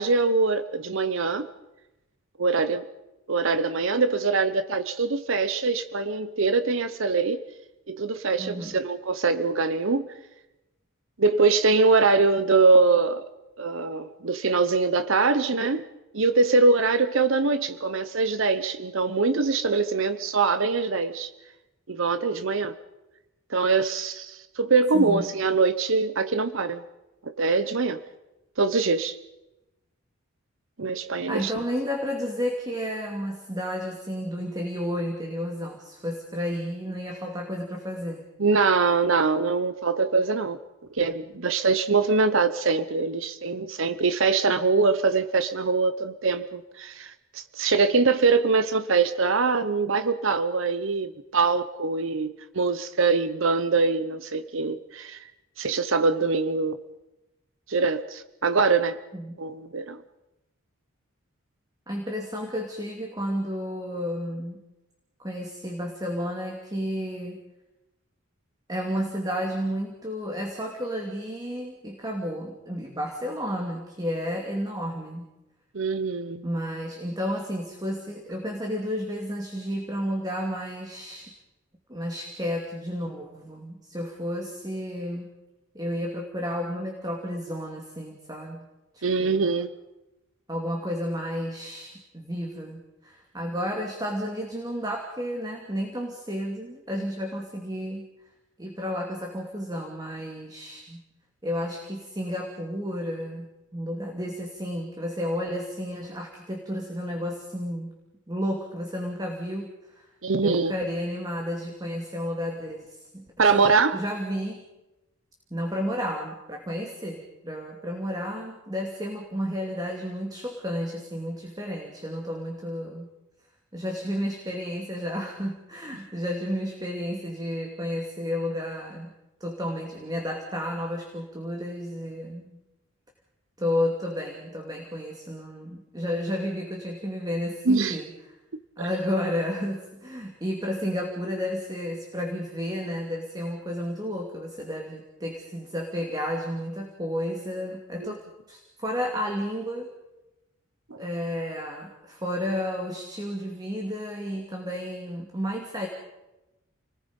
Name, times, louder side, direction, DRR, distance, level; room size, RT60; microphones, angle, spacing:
voice 1, 0.0-1.5 2.4-2.8 3.3-7.4 7.9-10.1 11.2-13.2 13.6-15.9 16.1-21.3 21.9-22.8 23.5-26.8 27.2-28.0 28.6-29.2 30.8-31.5 38.4-40.6 41.0-55.2 55.6-56.8 57.7-59.0 59.4-60.0 75.7-76.4 89.0-89.7 110.2-110.7 113.4-114.0 137.7-138.0 148.0-148.1, right 4 dB, 70° right, 12 dB, 0.9 m, -23 dB
voice 2, 8.4-8.8 24.9-25.2 31.3-38.2 59.1-59.4 61.9-64.6 65.2-67.4 68.7-75.3 76.4-81.3 81.9-85.3 85.7-88.6 88.9-89.5 90.5-98.1 98.6-101.0 101.4-107.9 108.3-110.1 110.4-114.6 115.5-123.1 123.7-129.1 129.4-132.6 133.6-138.1 138.8-148.2 148.5-149.9 151.0-155.9, equal, 20° right, 1 dB, 2.6 m, -32 dB
30.0 x 20.0 x 5.4 m, 0.96 s
head